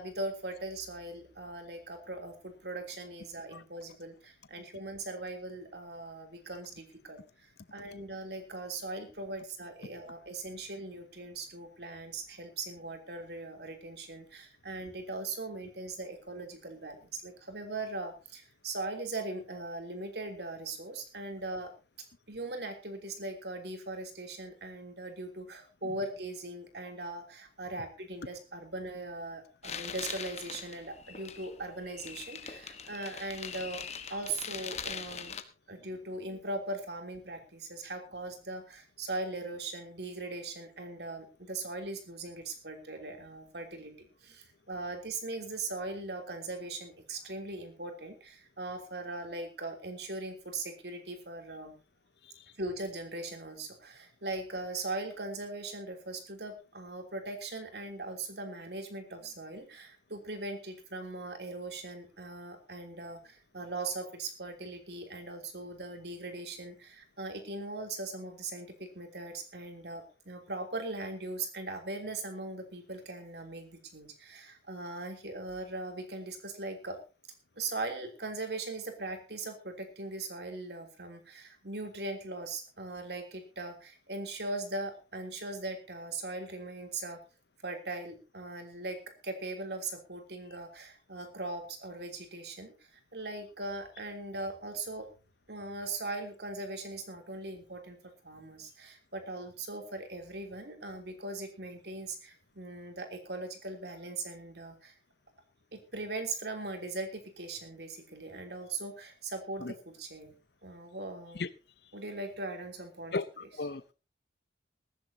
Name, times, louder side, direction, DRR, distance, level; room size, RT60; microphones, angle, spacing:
voice 1, 0.0-21.7 22.3-33.8 34.1-35.3 35.7-51.8 52.6-77.0 77.6-87.2 87.6-92.7 93.1-95.1 95.5-104.9 105.7-110.3 110.6-111.4 111.9-113.2, right 2 dB, 60° right, 5 dB, 3.2 m, -40 dB
sound 1, 29.6-35.4, left 7 dB, 35° left, 1.3 m, -42 dB
voice 2, 113.1-113.9, left 3 dB, 60° left, 14 dB, 0.7 m, -36 dB
19.5 x 14.5 x 2.8 m, 0.31 s
head